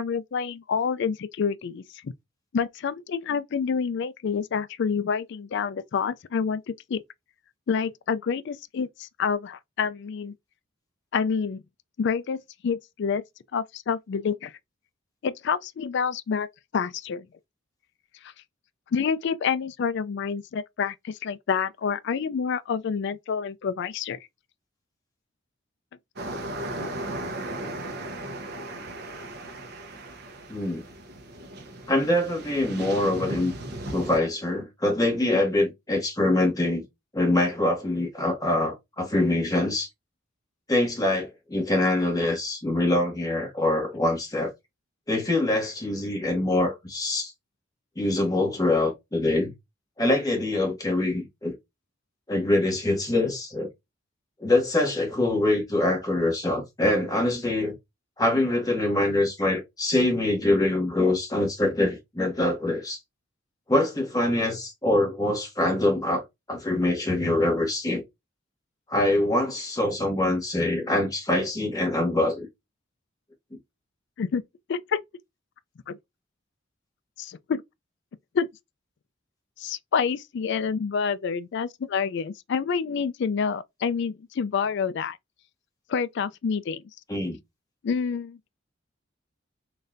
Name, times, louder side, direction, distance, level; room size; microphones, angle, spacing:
voice 1, 0.0-2.1 2.5-7.0 7.7-10.3 11.1-11.6 12.0-13.2 13.5-14.5 15.2-16.5 16.7-17.3 18.9-24.2 74.2-74.4 74.7-75.0 75.9-76.0 77.2-77.6 78.3-78.5 79.6-85.2 85.9-86.8 87.8-88.4, left 6 dB, 60° left, 0.4 m, -28 dB
sound 1, 26.2-34.2, right 1 dB, 55° right, 0.9 m, -36 dB
voice 2, 30.5-30.8 31.9-33.5 33.9-36.8 37.1-39.9 40.7-44.5 45.1-47.3 48.0-49.5 50.0-51.6 52.3-53.7 54.4-57.8 58.2-63.0 63.7-66.2 66.5-68.0 68.9-72.5 87.1-87.4, left 2 dB, 20° left, 1.6 m, -24 dB
4.0 x 3.2 x 2.5 m
head